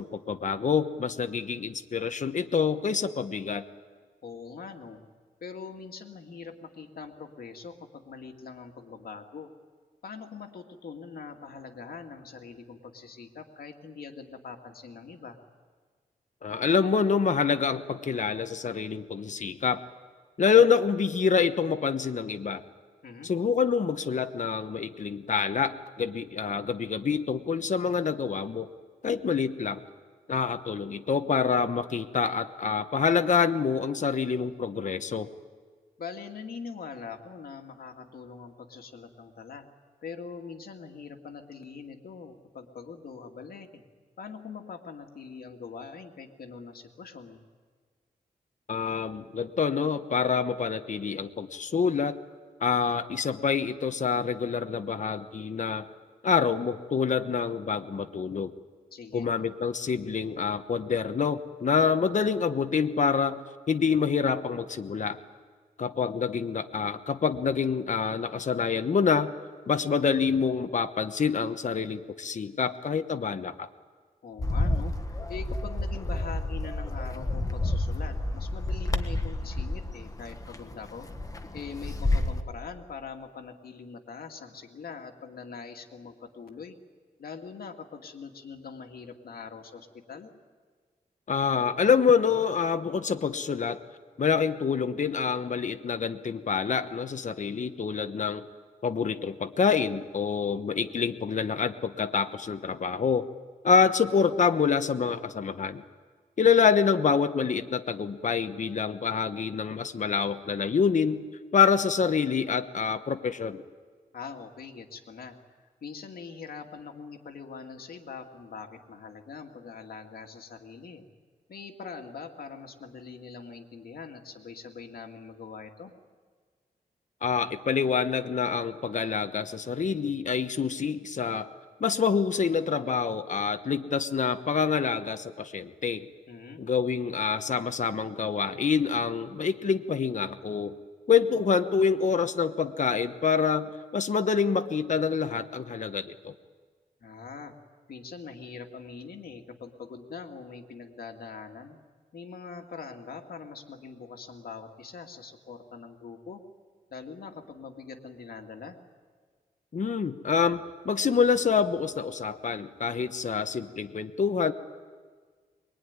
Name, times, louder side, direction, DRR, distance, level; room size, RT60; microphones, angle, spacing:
voice 1, 0.0-3.6 16.4-19.8 20.4-22.6 23.2-28.7 29.0-29.8 30.3-35.3 48.7-52.2 52.6-55.9 56.2-58.5 59.1-63.4 63.7-65.2 65.8-69.3 69.7-73.7 91.3-93.8 94.2-98.5 98.8-103.3 103.6-105.8 106.4-111.3 111.5-113.6 127.2-131.5 131.8-136.1 136.6-140.8 141.1-146.3 159.7-164.5, left 6 dB, 55° left, 9 dB, 1.1 m, -26 dB
voice 2, 4.2-5.0 5.4-9.5 10.0-15.4 23.0-23.3 36.0-39.7 40.0-43.8 44.2-47.4 58.9-59.3 74.2-81.1 81.5-86.8 87.2-90.3 114.1-121.0 121.5-125.9 136.3-136.6 140.4-140.5 147.0-147.5 147.9-151.8 152.1-156.4 156.9-158.8, left 5 dB, 80° left, 3 dB, 2.2 m, -43 dB
Bird, 74.4-82.4, left 2 dB, 20° left, 1.5 m, -30 dB
23.5 x 22.0 x 9.6 m, 1.6 s
wide cardioid pair, 100°, 15 cm